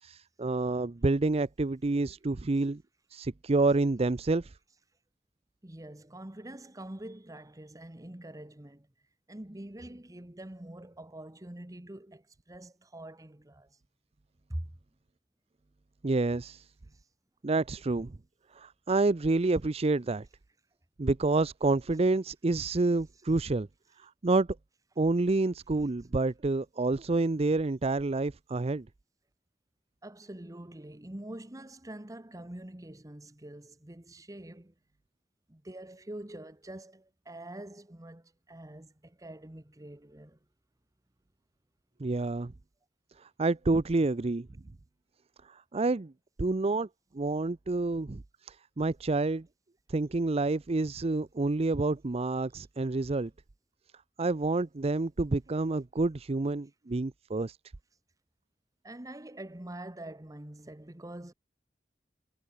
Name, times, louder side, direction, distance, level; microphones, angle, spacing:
voice 1, 0.0-2.8 3.1-4.5 16.0-16.7 17.4-18.2 18.5-20.3 21.0-23.7 24.0-24.5 25.0-28.9 42.0-42.5 43.2-44.5 45.5-46.1 46.4-46.9 47.1-49.5 49.9-53.3 54.2-57.6, right 3 dB, 35° right, 0.6 m, -28 dB
voice 2, 5.6-8.9 9.3-13.7 14.5-14.7 30.0-34.7 35.5-40.4 58.8-61.3, right 1 dB, 20° right, 1.2 m, -45 dB
head